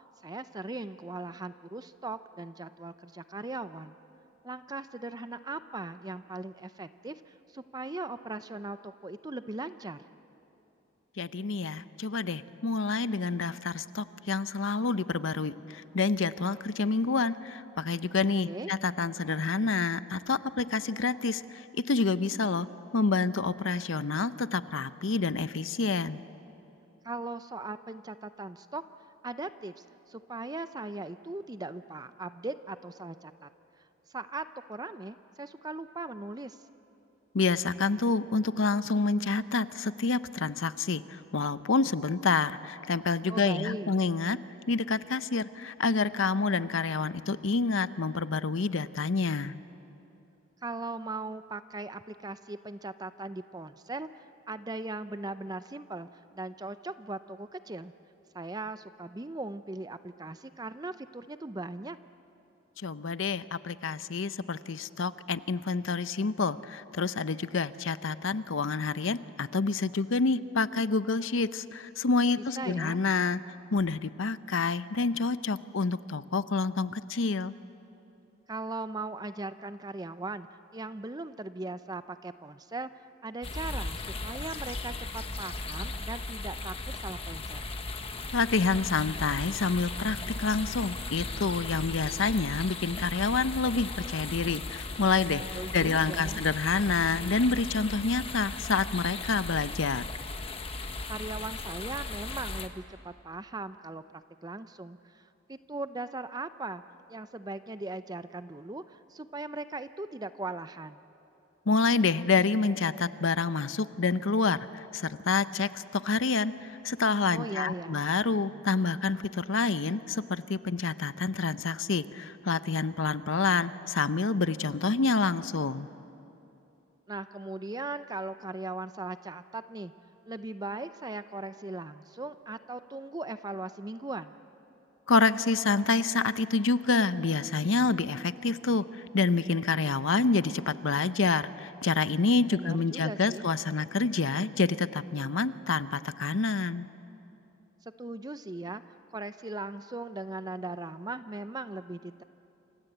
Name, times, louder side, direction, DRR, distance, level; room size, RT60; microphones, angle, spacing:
voice 1, 0.2-4.0 4.4-10.0 18.5-18.7 27.0-28.8 29.2-33.5 34.1-36.6 43.3-43.9 50.6-57.9 58.3-62.0 72.6-73.0 78.5-80.5 80.7-82.9 83.2-86.7 87.0-87.6 95.5-96.4 101.1-104.0 104.4-105.2 105.5-106.8 107.1-111.0 117.3-118.0 127.1-129.9 130.3-134.3 142.5-143.5 148.0-148.8 149.1-152.2, right 2 dB, 20° right, 12 dB, 0.5 m, -39 dB
voice 2, 11.2-21.6 21.9-22.7 22.9-26.2 37.3-44.4 44.7-49.5 62.8-73.4 73.7-77.5 88.3-95.4 95.7-100.0 111.7-125.9 135.1-138.9 139.1-146.9, left 4 dB, 75° left, 14 dB, 0.7 m, -28 dB
sound 1, 83.4-102.7, left 3 dB, 30° left, 1.1 m, -37 dB
28.0 x 25.5 x 8.0 m, 3.0 s
head